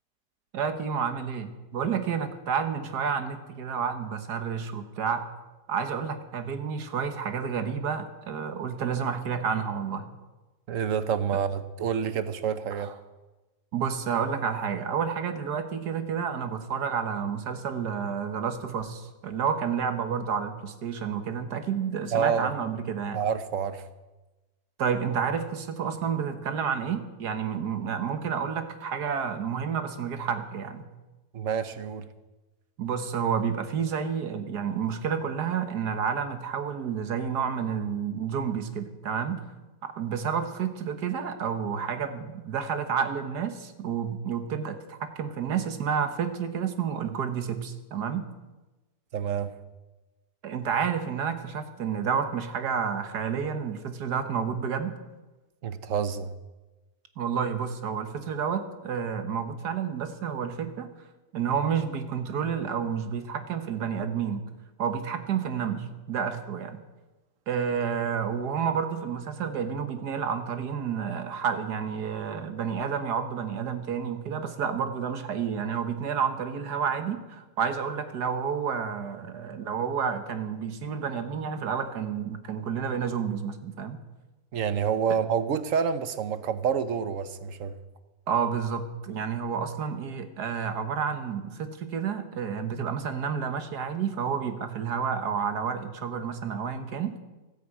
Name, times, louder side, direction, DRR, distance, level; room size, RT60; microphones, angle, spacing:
voice 1, 0.5-5.2 5.7-10.1 12.8-12.9 13.7-23.2 24.8-30.9 32.8-39.4 39.8-48.3 50.4-55.0 57.2-60.9 61.3-64.5 64.8-66.8 67.5-84.0 88.3-97.2, right 7 dB, 90° right, 9 dB, 1.8 m, -30 dB
voice 2, 10.7-12.9 22.1-22.5 23.1-23.9 31.3-32.1 49.1-49.6 55.6-56.3 84.5-87.8, right 7 dB, 60° right, 12 dB, 1.2 m, -28 dB
14.0 x 10.0 x 8.5 m, 1.1 s
omnidirectional pair, 1.7 m